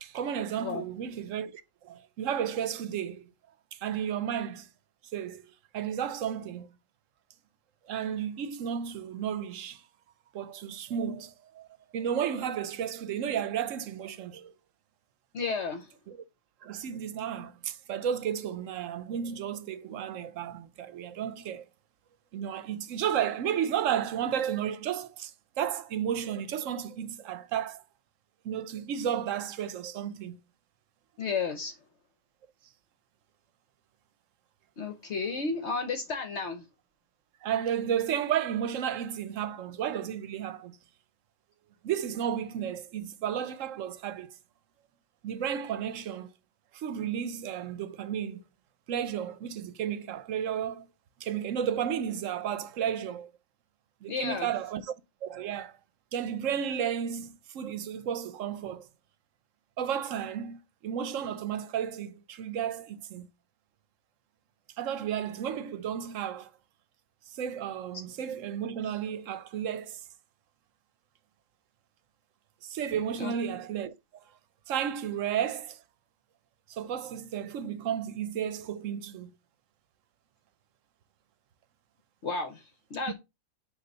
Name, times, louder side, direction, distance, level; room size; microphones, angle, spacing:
voice 1, 0.0-3.3 3.7-4.7 5.1-6.7 7.9-9.8 10.3-11.7 11.9-14.5 16.1-16.2 16.6-21.6 22.3-25.3 25.6-27.8 28.4-30.4 37.4-40.8 41.8-44.3 45.2-46.3 46.7-48.4 48.9-50.9 51.2-53.3 54.0-54.9 55.2-55.7 56.1-58.9 59.8-63.3 64.8-66.5 67.3-70.0 72.6-74.2 74.7-75.8 76.7-79.3 83.1-83.2, right 9 dB, 75° right, 1.0 m, -33 dB
voice 2, 15.3-15.9 31.2-31.7 34.8-36.6 54.1-54.5 73.2-73.3 82.2-83.1, left 4 dB, 60° left, 1.1 m, -32 dB
6.7 x 2.7 x 5.4 m
omnidirectional pair, 1.4 m